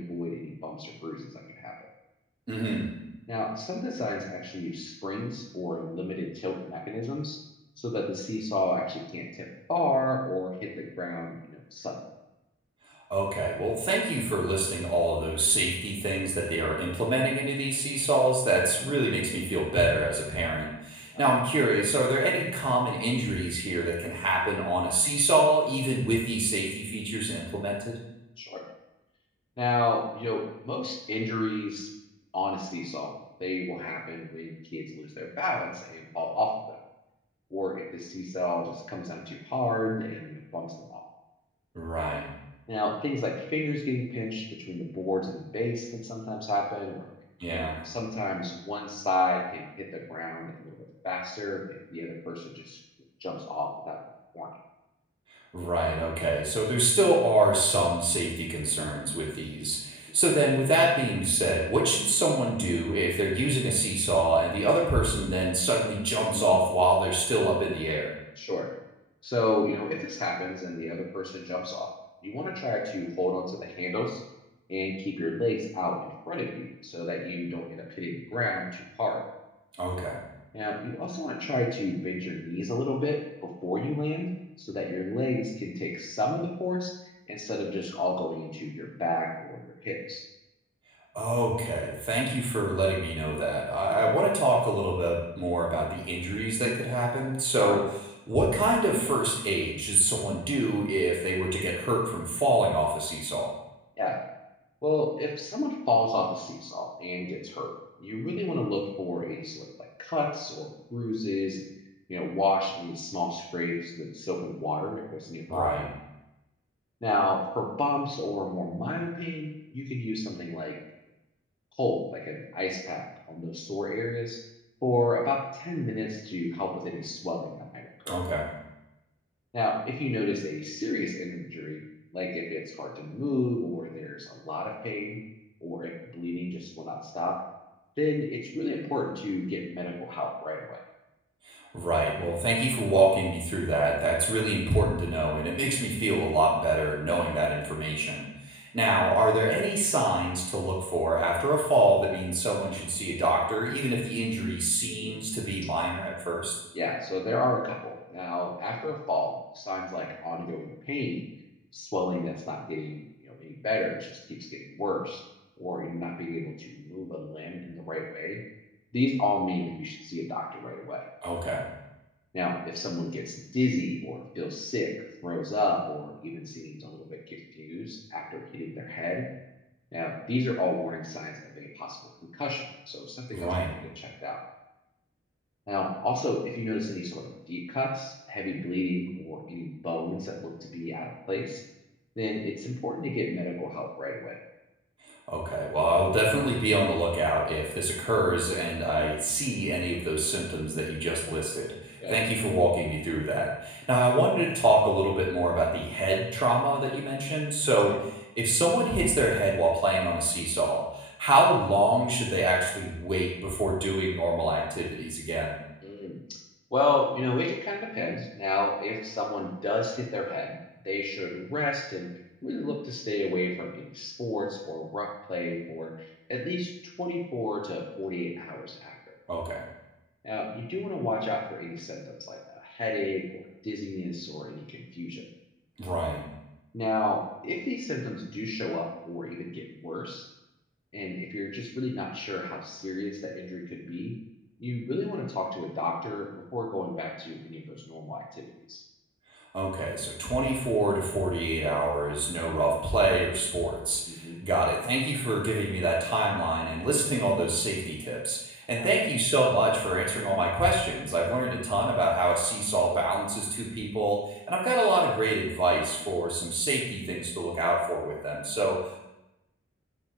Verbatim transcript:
avoid any bumps or bruises that could happen. Hmm. Now, some designs actually use springs or limited tilt mechanisms so that the seesaw actually can't tip far or hit the ground, you know, suddenly. Okay. Well, thank you for listing all of those safety things that they are implementing into these seesaws. That's really makes me feel better as a parent. Now, I'm curious, are there any common injuries here that can happen on a seesaw, even with these safety features implemented? Sure. Now, you know, most injuries on a seesaw, they will happen when kids lose their balance and fall off of them, or if the seesaw just comes down too hard and, you know, bumps them off. Right. Now, things like fingers getting pinched between the boards and the base can sometimes happen, or you know, Yeah. sometimes one side can hit the ground a little bit faster if the other person just jumps off without any warning. Right. Okay. So there still are some safety concerns with these. So then, with that being said, what should someone do if they're using a seesaw and the other person then suddenly jumps off while they're still up in the air? Sure. So, you know, if this happens and the other person jumps off, you want to try to hold onto the handles and keep your legs out in front of you so that you don't end up hitting the ground too hard. Okay. Now, you also want to try to bend your knees a little bit before you land so that your legs can take some of the force instead of just all going into your back or your hips. Okay. Thank you for letting me know that. I, I want to talk a little bit more about the injuries that could happen. So, Sure. what kind of first aid should someone do if they were to get hurt from falling off a seesaw? Yeah. Well, if someone falls off a seesaw and gets hurt, you really want to look for any sort of like cuts or bruises and, you know, wash any small scrapes with soap and water if there's nearby. Right. Now, for bumps or more mild pain, you could use something like cold, like an ice pack on those sore areas for about ten minutes to help with any swelling that might occur. Okay. Now, if you notice a serious injury, like if it's hard to move or there's a lot of pain, or if bleeding just will not stop, then it's really important to get medical help right away. Right. Well, thank you for walking me through that. That's really important to know, and it makes me feel a lot better knowing that information. Now, are there any signs to look for after a fall that means someone should see a doctor, even if the injury seems to be minor at first? Yeah, so there are a couple. Now, after a fall, signs like ongoing pain, swelling that's not getting, you know, any better, it just keeps getting worse, or you know, not being able to move a limb in the right way, these all mean that you should see a doctor right away. Okay. Now, if someone gets dizzy or feels sick, throws up, or even seems a little bit confused after hitting their head, now these are all warning signs of a possible concussion. So something else needs Right. to get checked out. Now, also, if you notice any sort of deep cuts, heavy bleeding, or any bones that look to be out of place, then it's important to get medical help right away. Okay. Well, I'll definitely be on the lookout if this occurs and I see any of those symptoms that you just listed. Good. Thank you for walking me through that. Now, I wanted to talk a little bit more about the head trauma that you mentioned. So, Sure. if someone hits their head while playing on a seesaw, how long should they actually wait before doing normal activities again? Mm. Well, you know, it can kind of depend. Now, if someone does hit their head, they should rest and really look to stay away from any sports or rough play for at least twenty-four to forty-eight hours after. Okay. Now, you do want to watch out for any symptoms like a headache or dizziness or any confusion. Right. Now, if these symptoms do show up or even get worse, and if you're just really not sure how serious that injury could be, you really want to talk to a doctor before going back to any of those normal activities. Okay, so twenty-four to forty-eight hours, no rough play or sports. Hmm. Got it. Thank you for giving me that timeline and listing all those safety tips. And thank you so much for answering all my questions. I've learned a ton about how a seesaw balances two people, and I've got a lot of great advice for some safety things to look out for with them. So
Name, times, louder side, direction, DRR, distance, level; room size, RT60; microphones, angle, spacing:
voice 1, 0.0-1.7 3.3-7.4 7.8-12.0 18.7-18.9 21.1-21.2 28.4-28.7 29.6-31.9 32.3-36.8 37.5-41.0 42.7-47.1 47.5-52.8 53.2-54.0 54.3-54.5 66.2-66.5 68.4-68.7 69.2-71.9 72.2-74.2 74.7-79.2 80.5-84.3 84.6-86.9 87.3-90.2 93.9-94.2 97.6-97.8 104.0-104.3 104.8-107.7 108.0-109.7 110.0-111.7 112.1-115.8 117.0-120.8 121.7-124.4 124.8-128.2 129.5-131.8 132.1-135.2 135.6-137.4 138.0-140.8 144.3-144.4 154.8-155.2 156.7-161.2 161.7-165.2 165.6-168.4 168.9-171.0 172.3-174.9 175.2-179.3 179.9-184.4 185.7-191.6 192.2-194.4 202.0-202.2 207.9-208.0 215.8-216.4 216.7-220.6 220.8-222.1 222.4-229.1 230.2-235.3 236.7-240.3 240.9-244.1 244.6-248.8 254.1-254.4 258.7-258.9, left 2 dB, 25° left, 1 dB, 0.5 m, -32 dB
voice 2, 2.5-2.9 13.1-28.0 41.7-42.3 47.4-47.7 55.5-68.1 79.8-80.2 91.1-97.8 98.3-103.5 115.5-115.8 128.1-128.4 141.5-156.5 171.2-171.6 183.3-183.7 195.0-207.9 208.4-215.6 229.3-229.6 235.8-236.2 249.5-269.0, right 1 dB, 25° right, -2 dB, 0.6 m, -26 dB
5.5 x 2.2 x 4.3 m, 0.90 s
head